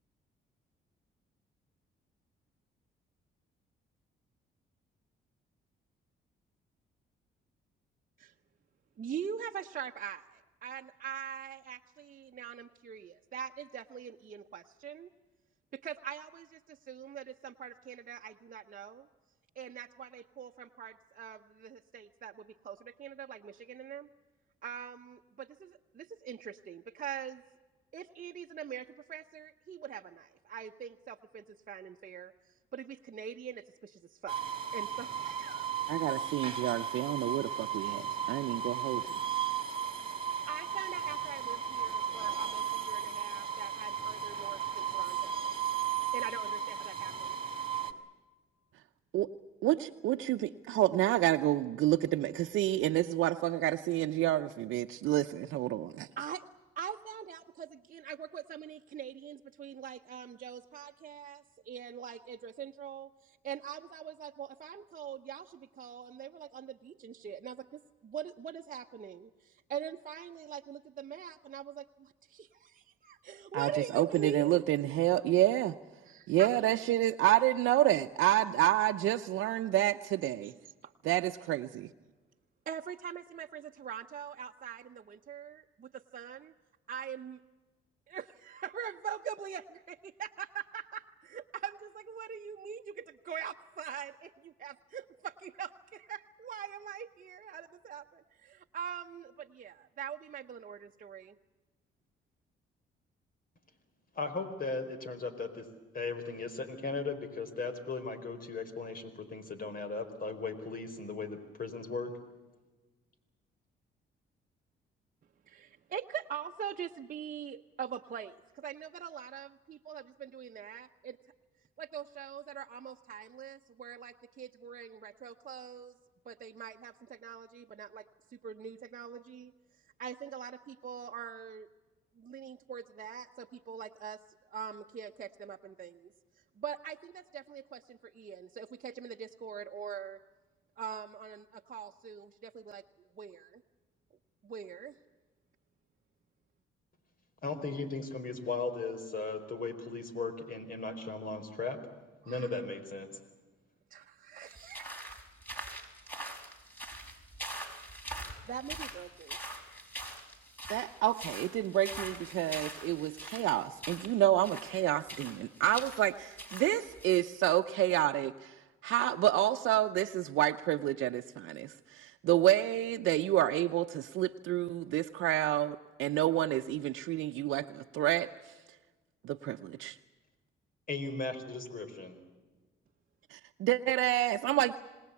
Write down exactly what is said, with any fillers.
You have a sharp eye, and I actually, now I'm curious. That is definitely an Ian question, because I always just assume that it's some part of Canada I do not know, and that's why they pull from parts of the states that would be closer to Canada, like Michigan and them. Um, but this is this is interesting, because if Andy's an American professor, he would have a knife. I think self-defense is fine and fair, but if he's Canadian, it's suspicious as fuck. And so I got a C in geography. I don't know where the fuck we at. I ain't even gonna hold you. I found out after I lived here for almost a year and a half that I'm further north than Toronto, and I don't understand how that happened. What what you mean? Hold, now I gotta go look at the map. Cause see, and this is why the fuck I gotta see in geography, bitch. Listen, hold on. I I found out because again, I work with so many Canadians between like um Joe's podcast and like Idra Central, and I was always like, well, if I'm cold, y'all should be cold, and they were like on the beach and shit, and I was like, this what what is happening? And then finally, like, we looked at the map, and I was like, what do you mean? I just opened it and looked, and hell, yeah. Yeah, that shit is, I didn't know that. I I just learned that today. That is crazy. Every time I see my friends in Toronto outside in the winter with the sun, I am irrevocably angry. I'm just like, what do you mean you get to go outside and you have fucking healthcare? Why am I here? How did this happen? Um, but yeah, that would be my villain origin story. I hope that it turns out that, this, that everything is set in Canada, because that's really my go-to explanation for things that don't add up, like the way police and the way the prisons work. It could also just be of a place, because I know that a lot of people have just been doing that. It's like those shows that are almost timeless, where like the kids wearing retro clothes, but they might have some technology, but not like super new technology. I think a lot of people are leaning towards that, so people like us um, can't catch them up in things. But I think that's definitely a question for Ian. So if we catch him in the Discord or um, on a call soon, we should definitely be like, where? Where? I don't think anything's going to be as wild as uh, the way police work in M. Night Shyamalan's Trap. None of that made sense. That movie broke me. That, okay, it didn't break me because it was chaos. And you know I'm a chaos demon. I was like, this is so chaotic. How? But also, this is white privilege at its finest. The way that you are able to slip through this crowd and no one is even treating you like a threat, the privilege. And you match the description. Dead ass. I'm like,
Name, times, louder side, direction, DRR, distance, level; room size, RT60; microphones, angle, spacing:
voice 1, 9.0-15.1 15.7-19.1 19.6-24.1 24.6-27.4 27.9-32.3 32.7-34.4 34.7-35.7 36.0-36.1 40.5-45.5 46.1-47.4 52.8-52.9 56.2-56.4 56.8-74.6 76.0-76.5 80.4-80.9 82.7-86.5 86.9-87.4 88.1-101.4 115.5-121.2 121.8-125.9 126.3-129.5 130.0-131.7 132.2-134.2 134.5-136.1 136.6-140.2 140.8-142.8 143.2-143.6 144.4-144.9 152.2-152.6 153.9-154.9 158.4-159.4, right 8 dB, 45° right, 3 dB, 0.9 m, -43 dB
sound 1, 34.3-47.9, right 8 dB, 25° right, 2.5 m, -35 dB
voice 2, 35.9-39.0 49.1-49.3 49.6-56.1 73.5-75.7 76.3-80.5 81.0-81.9 160.7-168.5 168.8-178.3 179.2-180.0 183.3-184.7, right 14 dB, 85° right, 5 dB, 0.7 m, -29 dB
voice 3, 104.1-105.6 105.9-112.1 147.4-151.8 152.3-153.1 180.9-182.2, left 3 dB, 45° left, 10 dB, 4.6 m, -37 dB
sound 2, 154.4-167.2, right 1 dB, 10° left, 4.9 m, -44 dB
27.0 x 19.5 x 8.3 m, 1.2 s
cardioid pair, 90°, 20 cm